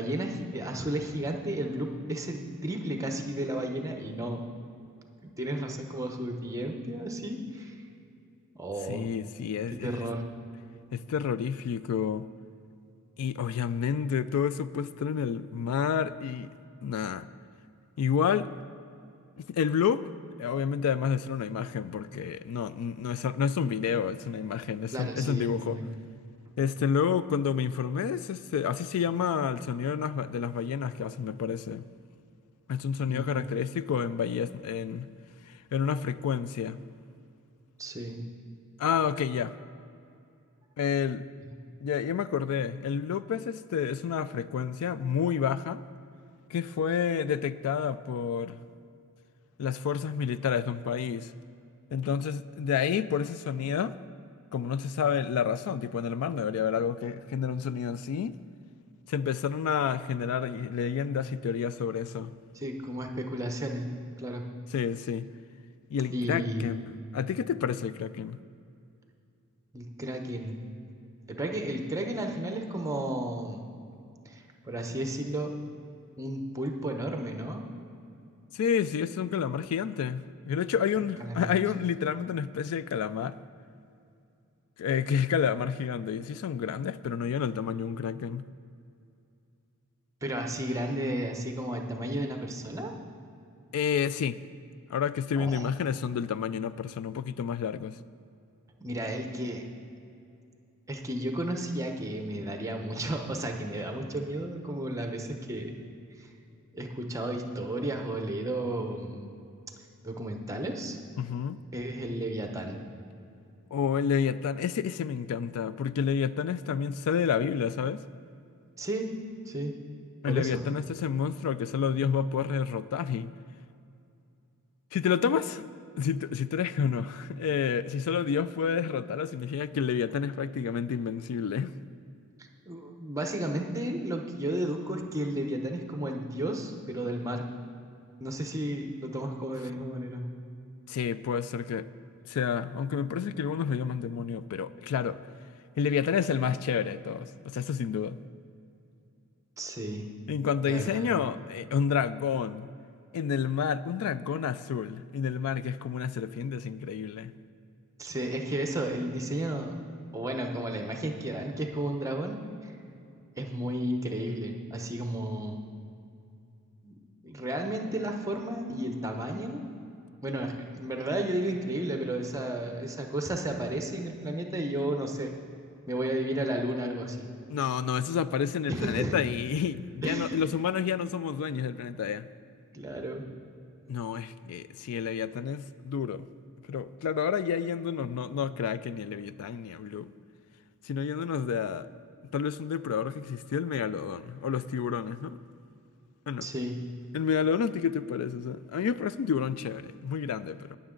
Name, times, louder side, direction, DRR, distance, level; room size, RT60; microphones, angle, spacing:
voice 1, 0.0-4.4 5.2-7.8 8.6-9.1 9.8-10.2 24.9-25.8 33.1-33.4 37.8-38.2 41.4-41.5 62.5-63.9 64.2-64.4 66.1-66.9 69.7-70.6 71.3-73.7 74.2-75.5 76.2-77.7 81.2-81.5 90.2-92.9 95.4-95.7 98.8-99.6 100.9-105.7 106.2-106.3 106.7-109.3 110.0-111.0 111.7-112.8 118.8-119.1 119.5-119.7 120.3-120.6 132.7-137.4 138.2-140.2 149.6-150.1 150.6-151.1 158.0-159.9 160.1-162.7 163.4-165.6 166.8-166.9 167.2-169.6 170.2-175.3 175.9-177.3 178.7-179.1 180.0-180.4 182.7-183.2 196.4-196.8, right 1 dB, 15° right, 3 dB, 0.8 m, -33 dB
voice 2, 8.9-10.1 10.9-12.3 13.2-16.5 16.8-17.3 18.0-18.5 19.5-20.1 20.4-25.8 26.6-31.9 32.7-35.1 35.5-36.8 38.8-39.5 40.8-41.3 41.8-45.8 46.5-48.6 49.6-51.3 51.9-54.0 54.5-58.4 59.1-62.3 64.7-65.3 65.9-68.4 78.5-83.4 84.8-88.5 93.7-94.4 94.9-98.0 111.2-111.6 113.7-118.0 120.2-123.3 124.9-125.7 126.0-131.7 140.9-141.9 142.3-145.2 145.8-148.2 150.3-152.7 153.1-157.3 177.5-182.3 183.9-186.3 186.7-190.1 190.8-191.9 192.3-195.4 196.3-196.5 197.1-200.8, left 7 dB, 75° left, 15 dB, 0.3 m, -29 dB
18.5 x 7.0 x 3.8 m, 2.6 s
head